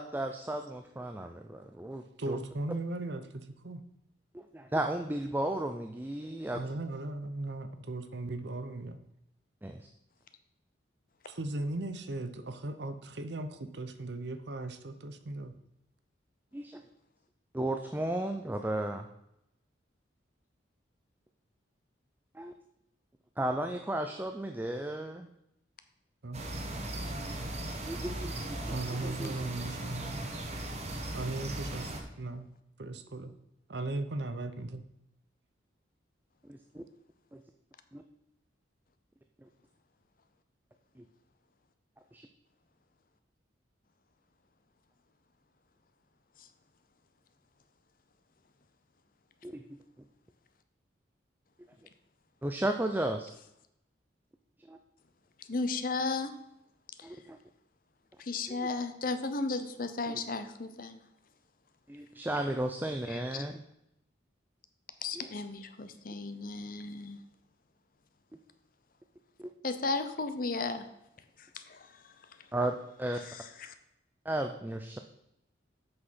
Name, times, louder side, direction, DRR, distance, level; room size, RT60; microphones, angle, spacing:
voice 1, 0.0-2.4 4.3-6.6 9.6-9.9 16.5-16.8 17.5-19.1 22.3-22.5 23.4-25.3 27.8-29.3 36.5-36.8 37.3-37.4 37.9-38.0 42.1-42.3 49.4-49.6 52.4-53.3 54.7-54.8 57.0-57.4 58.3-58.7 60.1-60.2 61.9-63.6 65.1-65.3 69.4-69.5 72.5-73.2 74.3-75.0, right 1 dB, 10° right, 5 dB, 0.4 m, -34 dB
voice 2, 2.2-3.8 6.5-9.0 11.3-15.5 26.2-26.5 28.7-30.3 31.1-32.5 32.8-33.3 33.7-34.8, right 2 dB, 60° right, 9 dB, 0.8 m, -37 dB
sound 1, 26.3-32.0, right 1 dB, 35° right, 1.2 m, -38 dB
voice 3, 55.5-56.3 57.0-57.1 58.2-61.1 63.1-63.4 65.0-67.2 69.6-70.8 71.4-71.9 73.2-73.7, left 3 dB, 45° left, 10 dB, 0.7 m, -35 dB
7.8 x 6.2 x 5.6 m, 0.82 s
head